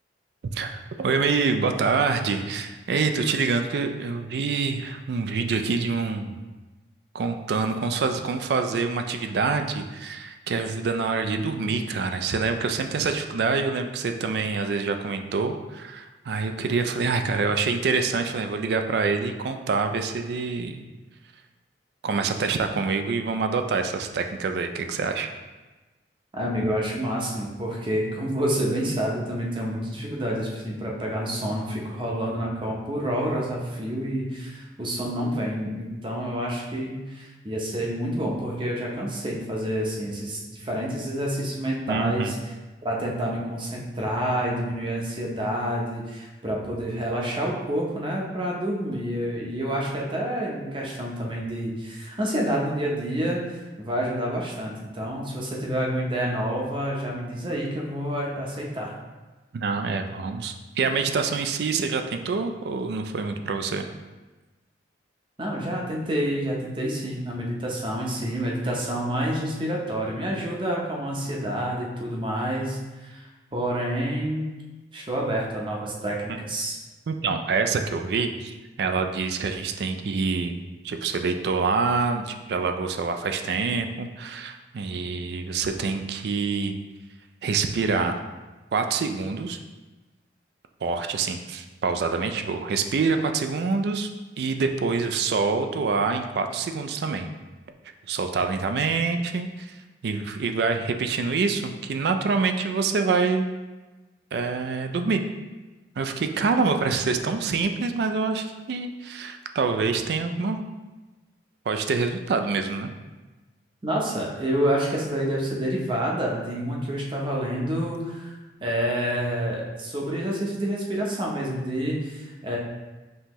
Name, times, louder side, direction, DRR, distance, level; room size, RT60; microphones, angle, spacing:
voice 1, 0.5-6.4 7.1-20.8 22.0-25.3 41.9-42.4 59.5-63.9 77.1-86.8 87.4-88.1 88.7-89.6 90.8-94.1 94.4-97.3 98.1-99.7 100.0-103.5 104.3-105.2 106.0-110.6 111.7-112.9, right 4 dB, 60° right, 6 dB, 0.3 m, -26 dB
voice 2, 26.3-42.4 42.8-53.4 53.8-58.9 65.4-74.5 74.9-76.7 113.8-118.3 118.6-122.6, equal, 25° right, -2 dB, 0.6 m, -28 dB
5.5 x 2.8 x 3.0 m, 1.2 s
head